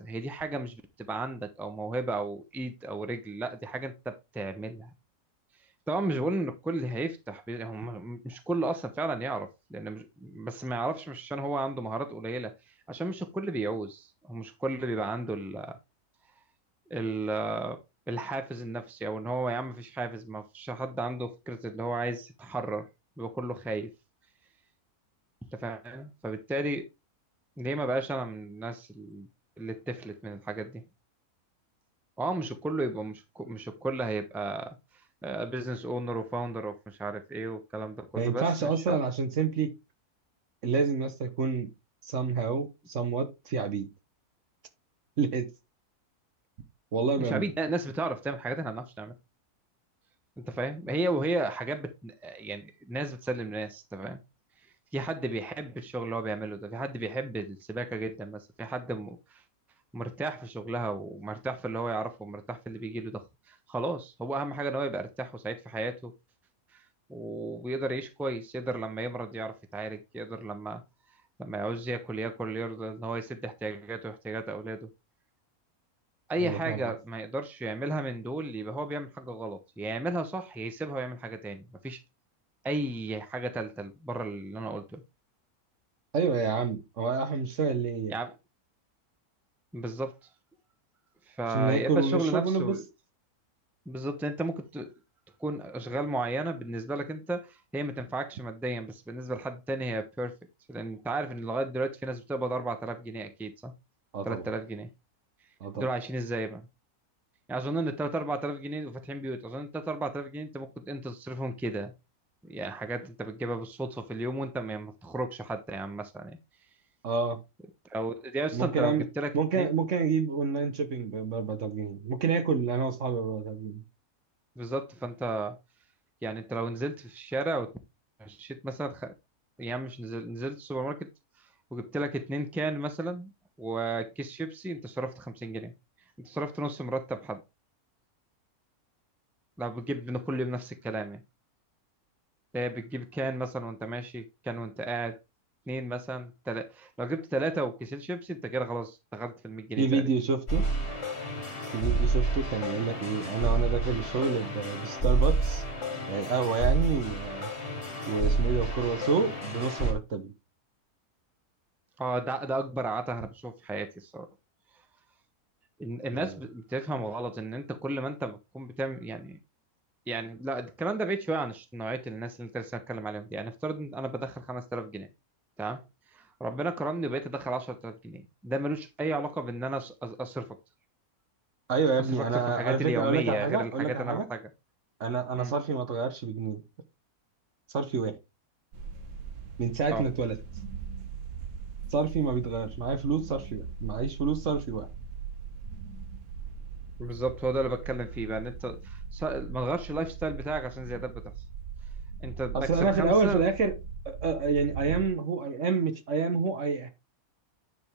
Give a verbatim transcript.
هي دي حاجة مش بتبقى عندك او موهبة او ايد او رجل، لا دي حاجة انت بتعملها. طبعا مش بقول ان الكل هيفتح بي... هم مش كل اصلا فعلا يعرف، لان مش... بس ما يعرفش مش عشان هو عنده مهارات قليلة، عشان مش الكل بيعوز، هو مش الكل بيبقى عنده ال... ال... الحافز النفسي، او ان هو يا عم مفيش حافز، ما فيش حد عنده فكرة اللي هو عايز يتحرر، بيبقى كله خايف. انت فاهم؟ فبالتالي ليه ما بقاش انا من الناس اللي اتفلت من الحاجات دي. اه مش الكل يبقى، مش الك- مش الكل هيبقى بزنس اونر وفاوندر اوف مش عارف ايه والكلام ده ما كله، ينفعش بس مش اصلا شرط. عشان سيمبلي لازم يسطا يكون somehow somewhat في عبيد. لازم، والله مش بجد. عبيد، لا، ناس بتعرف تعمل حاجات احنا ما بنعرفش نعملها. انت فاهم؟ هي وهي حاجات بت... يعني ناس بتسلم ناس. انت فاهم؟ في حد بيحب الشغل اللي هو بيعمله ده، في حد بيحب السباكة جدا مثلا، في حد م... مرتاح في شغلها ومرتاح في اللي هو يعرفه ومرتاح في اللي بيجي له ده. خلاص، هو اهم حاجة ان هو يبقى مرتاح وسعيد في حياته، وبيقدر يعيش كويس، يقدر لما يمرض يعرف يتعالج، يقدر لما لما يعوز ياكل ياكل، يرضى ان هو يسد احتياجاته واحتياجات اولاده. اي ايوه فاهم حاجه قصدي. ما يقدرش يعملها من دول يبقى هو بيعمل حاجه غلط، يا يعملها صح يا يسيبها ويعمل حاجه تاني، مفيش اي حاجه تالته بره اللي انا قلته. ايوه يا عم، هو احنا بنشتغل ليه يعني؟ يعني بالظبط. عشان ناكل فيبقى الشغل ونشرب نفسه. ونلبس. بالظبط، انت ممكن ت- تكون اشغال معينه بالنسبه لك انت هي ما تنفعكش ماديا، بس بالنسبه لحد تاني هي بيرفكت، لان انت عارف ان لغايه دلوقتي في ناس بتقبض اربعة آلاف جنيه اكيد، صح؟ اه طبعا. ثلاثة آلاف جنيه. اه دول طبعا. عايشين ازاي بقى؟ يعني اظن ان ال ثلاثة اربعة آلاف جنيه وفاتحين بيوت، اظن ال ثلاثة اربعة آلاف جنيه انت ممكن انت تصرفهم كده، يعني حاجات انت بتجيبها بالصدفه في اليوم وانت ما ما بتخرجش حتى، يعني مثلا يعني. اه او دي اصلا انت ممكن لو أعمل... جبت لك ممكن اتنين. ممكن اجيب اونلاين شوبينج ب اربعة آلاف جنيه، ممكن اكل انا واصحابي ب اربعة آلاف جنيه. بالظبط. فانت يعني انت لو نزلت في الشارع ومشيت مثلا خ... يعني مش نزل... نزلت السوبر ماركت وجبت لك اتنين كان مثلا وكيس شيبسي، انت صرفت خمسين جنيه، انت صرفت نص مرتب حد. لو بتجيب من كل يوم نفس الكلام يعني، آه، بتجيب كان مثلا وانت ماشي، كان وانت قاعد، اتنين مثلا تل... لو جبت ثلاثة وكيسين شيبسي انت كده خلاص دخلت في ال مية جنيه في تقريبا. فيديو شفته في فيديو شفته كان بيقول لك ايه، انا وانا داخل الشغل ب- بستاربكس، يعني قهوه يعني و- واسمه ايه ده وكرواسو بنص مرتبي. اه ده ده اكبر عته انا بشوفه في حياتي الصراحه. الن- الناس ب- بتفهم غلط ان انت كل ما انت بتكون بتعمل يعني، يعني لا الكلام ده بعيد شويه عن الش- نوعيه الناس اللي انت لسه هتكلم عليهم دي. يعني افترض ان انا بدخل خمسة آلاف جنيه، تمام، ربنا كرمني وبقيت ادخل عشرة آلاف جنيه، ده ملوش اي علاقه بان انا أص- اصرف اكتر. ايوه يا اصرف ابني، اكتر في انا على الحاجات فكره اقول لك على اليوميه غير حاجه اقول لك الحاجات على اللي انا حاجه محتاجها. انا انا امم صرفي ما اتغيرش بجنيه، صرفي واحد من ساعه ما اه اتولدت. صرفي ما بيتغيرش، معايا فلوس صرفي واحد، معيش فلوس صرفي واحد. بالظبط، هو ده اللي بتكلم فيه بقى، ان انت س- ما تغيرش اللايف ستايل بتاعك عشان زيادات بتحصل. انت اصل بكسب انا في الاول في خمسة. الاخر، أ- أ- يعني I am who I am، مش I am who I am.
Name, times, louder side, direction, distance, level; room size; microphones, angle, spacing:
voice 1, 0.0-4.9 5.9-12.5 12.9-15.8 16.9-17.8 18.1-22.9 23.2-23.9 25.5-26.9 27.6-29.3 29.6-30.8 32.2-34.8 35.2-39.0 47.2-49.1 50.4-54.2 54.9-59.4 59.9-66.1 66.7-66.8 67.1-70.8 71.4-74.9 76.3-82.0 82.6-85.0 88.1-88.4 89.7-90.2 91.3-92.8 93.9-94.9 95.4-100.4 100.7-103.7 104.2-104.9 105.7-106.6 107.5-111.9 112.5-116.4 117.9-119.7 124.6-125.6 126.2-127.8 128.2-129.1 129.6-131.1 131.7-133.3 133.6-135.7 136.2-137.4 139.6-141.2 142.5-145.2 145.7-150.1 162.0-164.3 165.8-169.4 170.1-175.1 175.6-175.8 176.1-180.6 182.1-184.5 185.4-185.5 189.9-190.0 197.0-201.3 202.2-203.4, right 2 dB, ahead, 0.7 m, -34 dB
voice 2, 38.2-39.7 40.6-41.7 42.1-43.9 45.2-45.5 46.9-47.5 76.4-76.9 86.1-88.1 91.5-92.8 104.1-104.4 105.6-105.9 117.0-117.4 118.5-119.0 119.3-123.8 149.8-150.7 151.7-155.6 156.1-157.5 158.1-160.3 166.1-166.4 181.7-184.3 185.0-186.6 187.7-188.2 189.6-190.4 191.9-194.9 202.5-203.8 204.1-206.9, right 5 dB, 55° right, 1.3 m, -28 dB
sound 1, 150.5-159.9, right 3 dB, 45° left, 2.9 m, -29 dB
sound 2, 188.7-205.1, right 6 dB, 75° right, 1.4 m, -40 dB
9.8 x 5.2 x 3.5 m
omnidirectional pair, 1.6 m